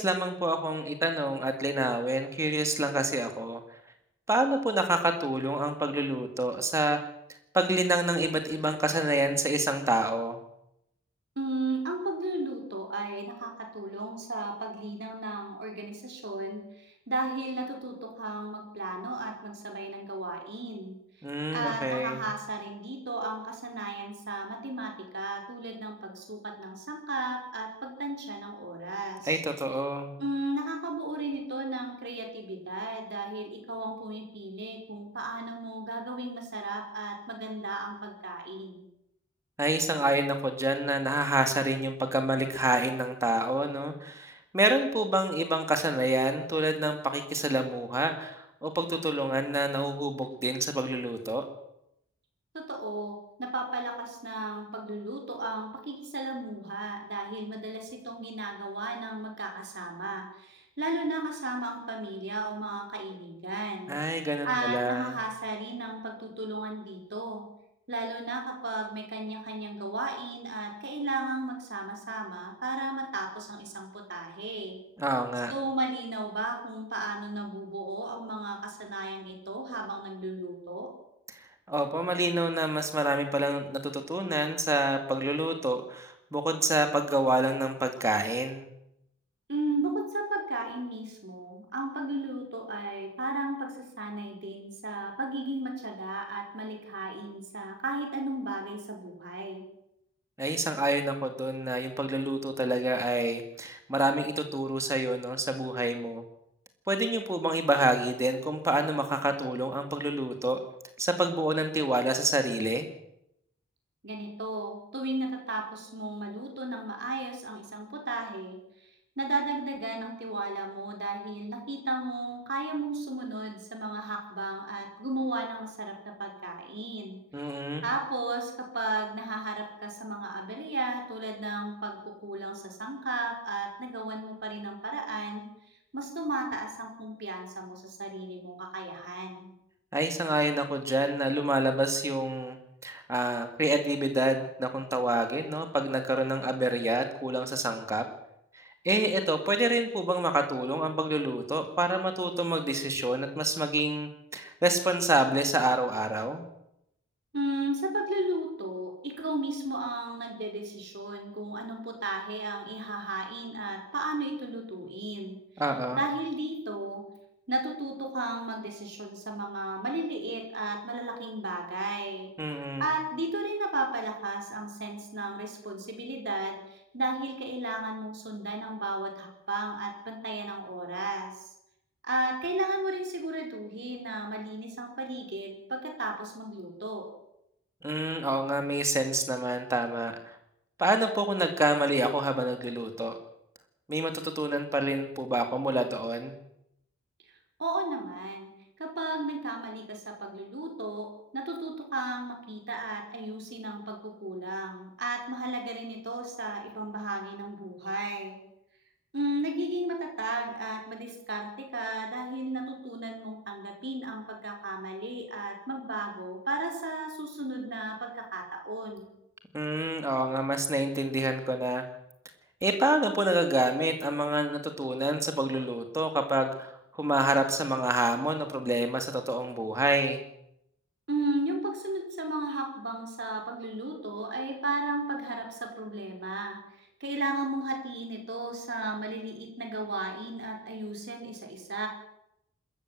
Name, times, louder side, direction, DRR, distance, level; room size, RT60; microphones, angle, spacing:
voice 1, 0.0-3.6 4.3-7.0 7.5-10.4 21.2-22.2 29.3-30.1 39.6-51.5 63.9-65.1 75.0-75.5 81.3-81.4 81.7-88.7 100.4-106.2 106.9-110.6 111.0-112.9 127.3-127.8 139.9-142.6 142.8-148.0 148.5-156.4 165.6-166.0 172.4-172.9 187.8-190.4 190.8-193.2 193.9-196.3 219.5-221.8 222.6-230.2, right 1 dB, 15° right, 7 dB, 2.2 m, -28 dB
voice 2, 11.4-16.6 17.1-21.0 21.5-29.4 30.2-38.8 52.5-63.9 64.4-67.4 67.9-74.8 75.5-80.9 89.5-99.6 114.0-118.6 119.2-127.2 127.4-135.4 135.9-139.5 157.3-165.4 165.9-167.0 167.5-172.3 172.8-181.3 182.0-187.1 197.6-198.5 198.8-208.4 209.1-219.1 231.1-236.6 237.0-241.9, right 2 dB, 55° right, 3 dB, 5.0 m, -34 dB
26.0 x 14.0 x 7.5 m, 0.78 s
head